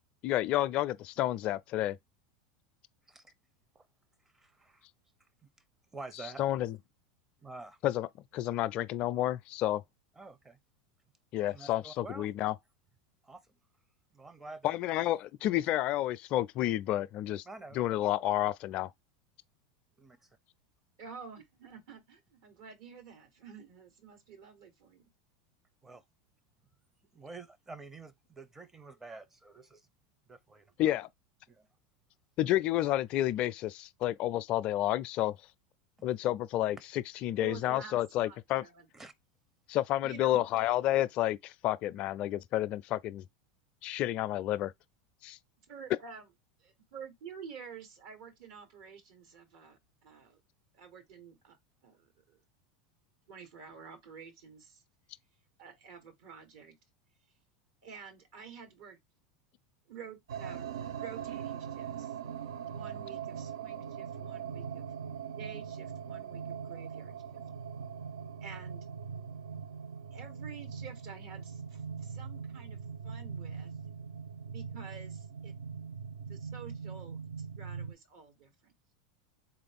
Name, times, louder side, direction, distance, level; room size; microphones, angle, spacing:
voice 1, 0.2-2.0 6.4-6.8 7.8-8.1 8.3-9.8 11.3-12.5 14.6-17.4 17.7-18.9 30.8-31.1 32.4-35.4 36.0-38.6 39.7-43.2 43.8-44.7 45.2-45.4, left 14 dB, 50° left, 0.4 m, -30 dB
voice 2, 4.3-4.8 5.9-6.4 7.4-7.8 10.2-10.6 11.5-12.3 13.2-13.5 14.1-14.8 17.5-17.8 20.0-20.2 25.8-26.0 27.1-29.8 30.3-30.7 31.5-31.7 36.0-36.1 38.9-39.1, right 3 dB, 15° right, 0.6 m, -48 dB
voice 3, 21.0-25.1 37.4-38.9 40.0-40.4 45.7-46.2 46.6-50.4 50.7-52.4 53.3-54.8 55.6-56.8 57.8-59.0 59.9-62.1 62.6-64.9 65.4-67.4 68.4-68.8 70.1-73.7 74.5-75.5 76.3-78.7, right 6 dB, 65° right, 1.4 m, -50 dB
sound 1, 60.3-77.9, right 7 dB, 85° right, 0.5 m, -41 dB
3.7 x 2.5 x 3.5 m
supercardioid pair, 110°, 2 cm